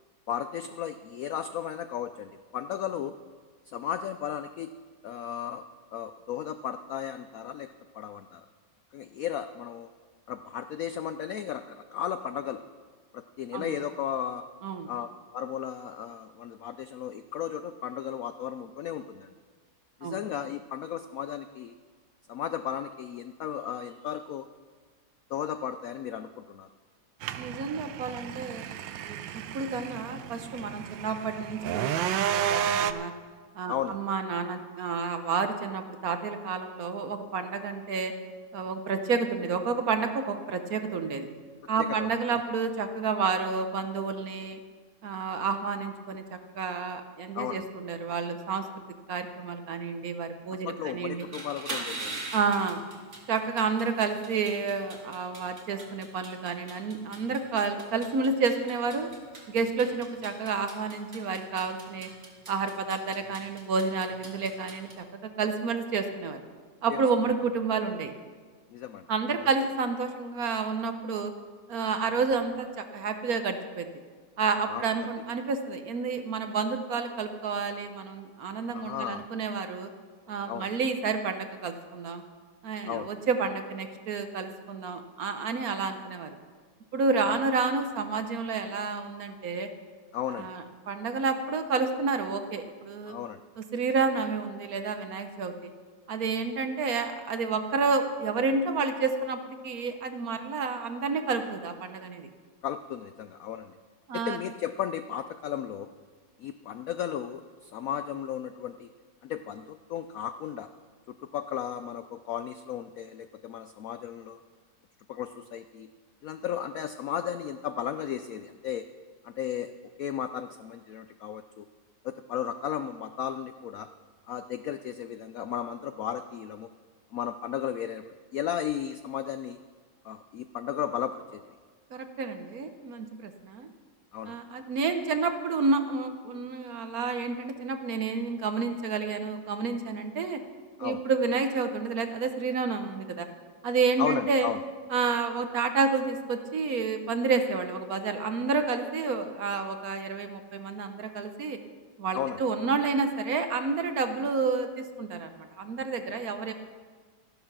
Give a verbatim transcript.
భారతదేశంలో ఏ రాష్ట్రమైనా కావచ్చండి. పండుగలు సమాజ బలానికి ఆహ్, ఆహ్, దోహదపడతాయంటారా? లేకపోతే పడవంటారా? ముఖ్యంగా ఏ రా మనం మన భారతదేశం అంటేనే ఇక రకరకాల పండగలు. ప్రతి నెల అవును. ఏదో ఒక అవును. ఆహ్, మారుమూల ఆహ్, మన భారతదేశంలో ఎక్కడో చోట పండుగల వాతావరణం ఉంటూనే ఉంటుందండి. అవును. నిజంగా ఈ పండుగలు సమాజానికి, సమాజ బలానికి ఎంత ఆహ్, ఎంతవరకు దోహదపడతాయని మీరు అనుకుంటున్నారు? నిజం చెప్పాలంటే ఇప్పుడు కన్నా ఫస్ట్ మనం చిన్నప్పటి నుంచి ఆహ్, అవును. అమ్మ, నాన్న ఆహ్, వారు చిన్నప్పుడు తాతయ్యల కాలంలో ఒక పండగంటే ఆహ్, ఒక ప్రత్యేకత ఉండేది. ఒక్కొక్క పండగకి ఒక్కొక్క ప్రత్యేకత ఉండేది. ఆ ప్రత్యేకత ఉంటుంది. పండగలప్పుడు చక్కగా వారు బంధువుల్ని ఆహ్, ఆహ్వానించుకొని చక్కగా ఎంజాయ్ అవును. చేసుకుంటారు. వాళ్ళు సాంస్కృతిక కార్యక్రమాలు కానియండి, వారి పూజలు అప్పట్లో ఉమ్మడి కానియండి. కుటుంబాలు కూడా ఉండేటివండి. ఆ! చక్కగా అందరూ కలిసి ఆహ్, వారు చేసుకునే పనులు కానియండి, అన్ అందరూ కల్ కలిసిమెలిసి చేసుకునేవారు. గెస్ట్‌లొచ్చినప్పుడు చక్కగా ఆహ్వానించి వారికి కావాల్సినయి ఆహార పదార్థాలే కానియండి, భోజనాలు, విందులే కానియండి, చక్కగా కలిసిమెలిసి చేసుకునేవారు. అప్పుడు ఉమ్మడి చేసుకునేవారు. కుటుంబాలుండేయి. నిజమండి. అందరూ అవును. కలిసి సంతోషంగా ఉన్నప్పుడు ఆహ్, ఆ రోజు అంతా చ హ్యాపీగా గడిచిపోద్ది. ఆహ్, ఆ! అప్పుడు అనుకున్ ప్రతి అనిపిస్తది. ఏంది మన బంధుత్వాలు కలుపుకోవాలి, మనం ఆనందంగా ఉండాలి ఆ! అనుకునేవారు ఆహ్, అవును. మళ్ళీ ఈసారి పండగకి కలుసుకుందాం. ఆహ్, అవును. వచ్చే పండగకి నెక్స్ట్ కలుసుకుందాం ఆహ్, అని అలా అనుకునేవారు. ఇప్పుడు రాను రాను సమాజంలో ఎలా ఉందంటే అవునండి. ఆహ్, పండగలప్పుడు కలుస్తున్నారు ఓకే. ఇప్పుడు అవునండి. శ్రీరామనవమి ఉంది లేదా వినాయక చవితి. అదేంటంటే అది ఒక్కరు ఎవరింట్లో వాళ్ళు చేసుకున్నప్పటికీ అది మరలా అందరిని కలుపుతది ఆ పండగనేది. కలుపుతుంది నిజంగా. అవునండి. అయితే ఆహ్, మీరు చెప్పండి పాతకాలంలో ఈ పండుగలు సమాజంలో ఉన్నటువంటి అంటే బంధుత్వం కాకుండా చుట్టుపక్కల మనకు కాలనీస్‌లో ఉంటే లేకపోతే మన సమాజంలో చుట్టుపక్కల సొసైటీ వీళ్ళందరూ అంటే ఆ సమాజాన్ని ఎంత బలంగా చేసేది. అంటే అంటే ఒకే మతానికి సంబంధించినటువంటి కావచ్చు, లేకపోతే పలు రకాల మతాలని కూడా ఆహ్, దగ్గర చేసే విధంగా మనమందరం భారతీయులము. మన పండుగలు వేరే ఎలా ఈ సమాజాన్ని ఆహ్, ఈ పండుగలు బలపరిచేటివి? కరెక్టేనండి. మంచి ప్రశ్న. అవునండి. ఆహ్, అది నేను చిన్నప్పుడు ఉన్న ఉ ఉన్న అలా ఏంటంటే చిన్నప్పుడు నేనేం గమనించగలిగాను, గమనించానంటే అవును. ఇప్పుడు వినాయక చవితి ఉంటది. లేతే అదే శ్రీరామనవమి ఉంది కదా! అవునండి. అదేంటంటే అవును. ఆహ్, ఒక తాటాకులు తీసుకొచ్చి పందిరేసేవాళ్ళు ఒక బజార్‌లో. అందరూ కలిసి ఆహ్, ఒక ఇరవై, ముప్పై మంది అందరూ కలిసి వాళ్ళ దగ్గర అవునండి. ఉన్నోళ్ళైనా సరే అందరూ డబ్బులు తీసుకుంటారనమాట. అందరి దగ్గర ఎవరి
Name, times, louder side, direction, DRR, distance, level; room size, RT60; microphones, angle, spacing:
voice 1, 0.3-3.2 3.7-4.7 5.0-5.6 5.9-7.7 7.9-8.4 8.9-9.9 10.3-12.6 13.1-14.4 14.9-15.1 15.3-19.3 20.0-21.7 22.3-24.5 25.3-26.7 33.7-34.0 41.8-42.4 47.3-47.6 50.6-52.3 66.9-67.0 68.7-69.0 69.4-69.5 74.7-74.8 78.7-79.3 80.5-80.7 82.8-83.1 90.1-90.5 93.1-93.4 102.6-103.8 104.1-105.9 106.4-108.9 109.2-110.7 111.1-114.4 115.1-115.9 116.2-118.8 119.2-119.7 120.0-121.6 122.0-123.9 124.3-126.7 127.1-128.0 128.3-129.6 130.0-131.4 134.1-134.4 140.8-141.0 144.0-144.6 152.1-152.4, left 10 dB, 90° left, 10 dB, 0.7 m, -34 dB
sound 1, 27.2-32.9, right 9 dB, 90° right, 1.3 m, -32 dB
voice 2, 27.3-33.1 33.5-38.1 38.5-41.3 41.7-44.6 45.0-51.3 52.3-52.8 53.3-59.1 59.5-62.1 62.5-66.4 66.8-68.1 69.1-71.3 71.7-73.9 74.4-79.9 80.3-82.2 82.6-86.4 86.9-89.7 90.3-93.2 93.6-95.7 96.1-102.3 104.1-104.4 131.9-133.7 134.2-140.4 140.8-143.3 143.6-144.5 144.9-151.6 152.0-156.5, right 4 dB, 60° right, 8 dB, 1.2 m, -30 dB
sound 2, 51.2-64.9, right 2 dB, 40° right, 2.3 m, -43 dB
13.5 x 11.0 x 6.0 m, 1.5 s
omnidirectional pair, 2.0 m